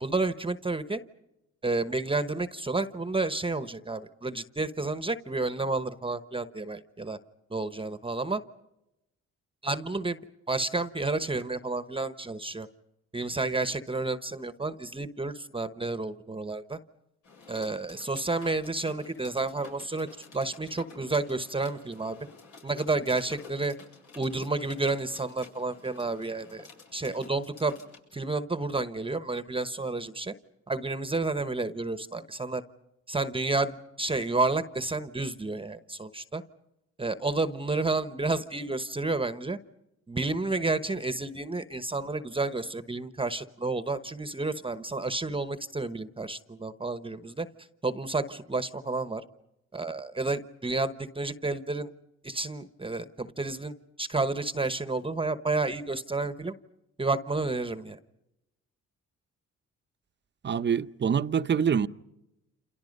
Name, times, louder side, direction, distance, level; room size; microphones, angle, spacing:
voice 1, 0.0-1.0 1.6-7.2 7.5-8.4 9.6-10.2 10.5-12.7 13.1-16.8 17.5-20.1 20.3-22.2 22.6-23.7 24.1-27.7 28.1-30.3 30.7-32.6 33.1-36.4 37.0-39.6 40.1-47.5 47.8-49.2 49.7-51.9 52.2-56.6 57.0-58.0, right 3 dB, 15° right, 1.1 m, -30 dB
sound 1, 17.2-28.0, left 4 dB, 85° left, 7.8 m, -51 dB
voice 2, 60.4-61.9, right 7 dB, 35° right, 0.9 m, -25 dB
28.5 x 28.5 x 5.3 m
cardioid pair, 90°, 30 cm